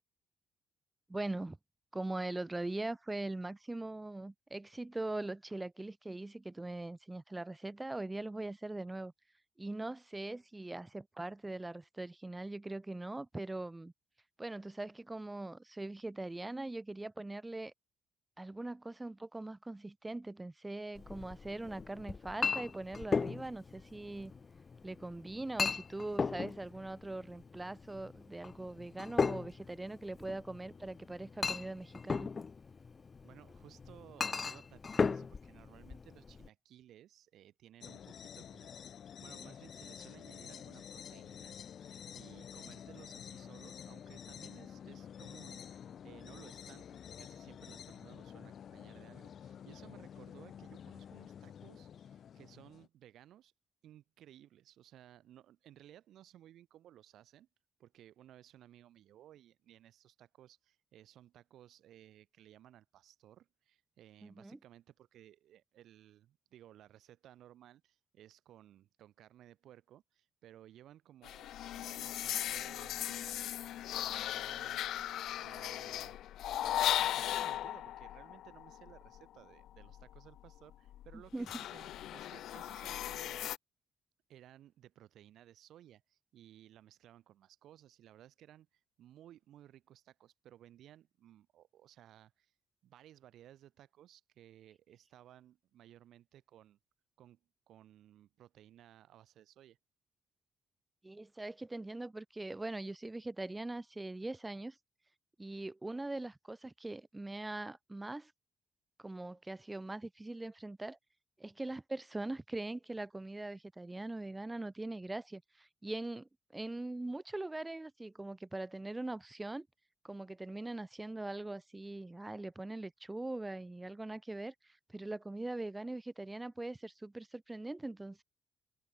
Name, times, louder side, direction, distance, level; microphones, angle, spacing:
voice 1, 1.1-1.6 1.9-9.1 9.6-13.9 14.4-17.7 18.4-24.3 24.8-32.3 64.2-64.6 81.3-81.5 101.0-104.8 105.4-108.3 109.0-111.0 111.4-119.7 120.0-128.2, right 2 dB, 15° right, 1.6 m, -41 dB
Chink clink, 21.0-36.5, left 5 dB, 35° left, 0.3 m, -38 dB
voice 2, 33.2-38.9 39.2-53.5 53.8-57.5 57.8-73.6 73.8-76.2 76.9-83.6 84.3-92.5 92.8-96.8 97.2-97.4 97.7-99.8, right 12 dB, 75° right, 6.9 m, -59 dB
sound 1, 37.8-52.9, left 8 dB, 60° left, 1.9 m, -50 dB
sound 2, 71.2-79.2 79.6-83.6, left 12 dB, 80° left, 1.1 m, -37 dB
cardioid pair, 90°, 0 cm